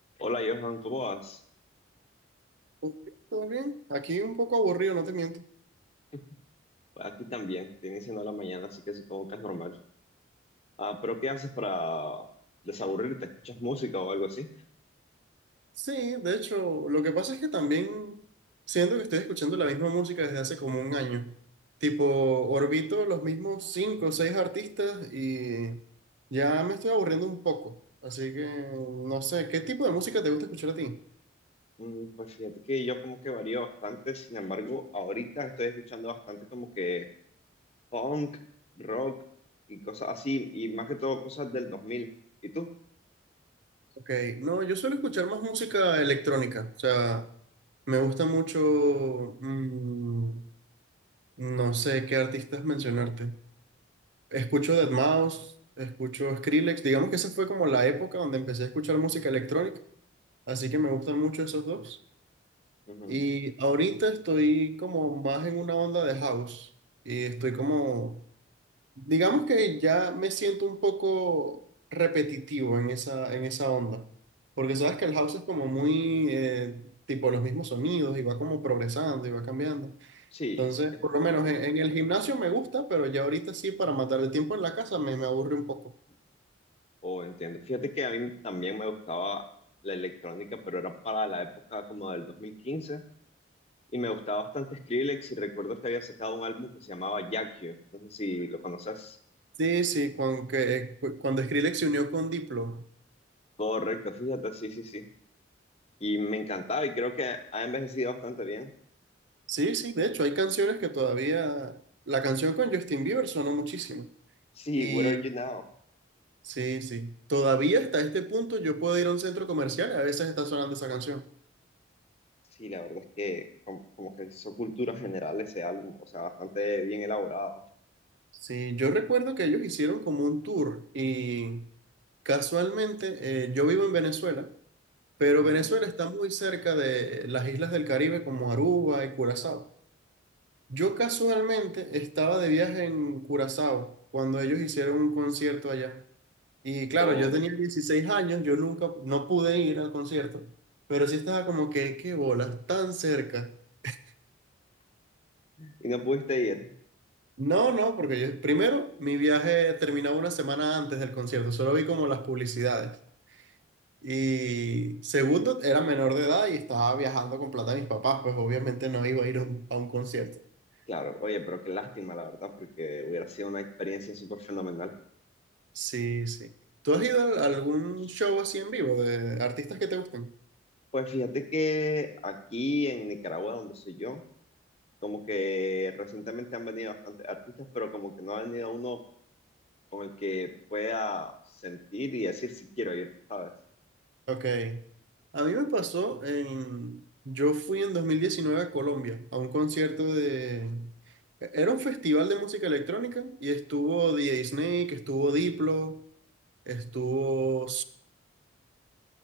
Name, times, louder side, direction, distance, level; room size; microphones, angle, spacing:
voice 1, 0.2-1.4 6.1-6.2 7.0-9.8 10.8-12.3 12.6-14.5 31.8-37.1 37.9-38.3 38.8-39.1 39.7-42.1 42.4-42.7 62.9-63.2 80.3-80.7 81.2-81.5 87.0-89.4 89.8-93.0 93.9-99.2 103.6-105.0 106.0-108.7 114.5-115.6 122.6-127.6 135.5-135.7 147.0-147.3 155.6-156.7 170.9-174.9 180.9-184.2 185.0-189.0 189.9-193.5, left 2 dB, 30° left, 1.0 m, -33 dB
voice 2, 3.3-5.4 15.8-18.2 18.7-21.3 21.8-25.8 26.3-27.7 28.0-31.0 44.1-47.3 47.9-50.4 51.4-53.3 54.3-55.5 55.8-59.8 60.5-62.0 63.1-66.7 67.1-68.2 69.0-71.6 71.9-74.1 74.6-79.9 80.6-85.8 99.6-102.8 109.5-111.8 112.1-114.1 114.8-115.2 116.4-121.2 128.4-131.6 132.3-134.5 135.2-139.6 140.7-146.0 146.6-150.5 150.9-153.5 153.8-154.0 157.4-163.0 164.0-170.3 175.8-176.5 176.8-180.3 194.3-194.8 195.3-197.0 197.3-200.9 201.4-206.0 206.7-207.8, right 2 dB, 75° right, 0.8 m, -28 dB
16.0 x 6.6 x 7.5 m
head